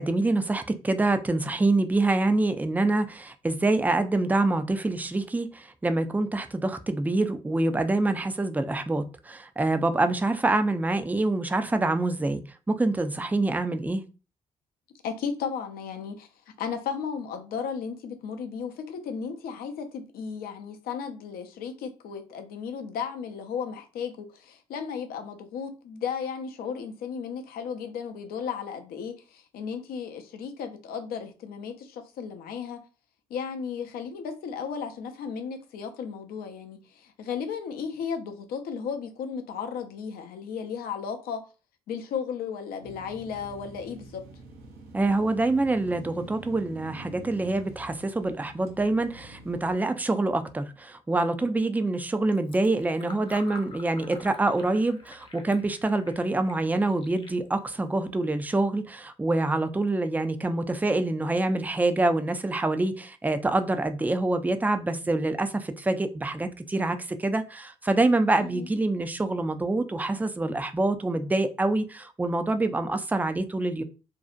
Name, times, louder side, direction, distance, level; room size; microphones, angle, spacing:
voice 1, 0.0-12.4 12.7-14.0 44.9-73.8, right 2 dB, 10° right, 0.4 m, -26 dB
voice 2, 15.0-16.3 16.6-32.8 33.3-41.4 41.9-44.2 68.4-68.7, left 6 dB, 70° left, 0.5 m, -35 dB
sound 1, 42.8-49.7, right 2 dB, 75° right, 0.6 m, -46 dB
Fill (with liquid), 52.2-58.4, left 3 dB, 30° left, 0.7 m, -49 dB
2.6 x 2.0 x 2.4 m
hypercardioid pair, 45°, 16 cm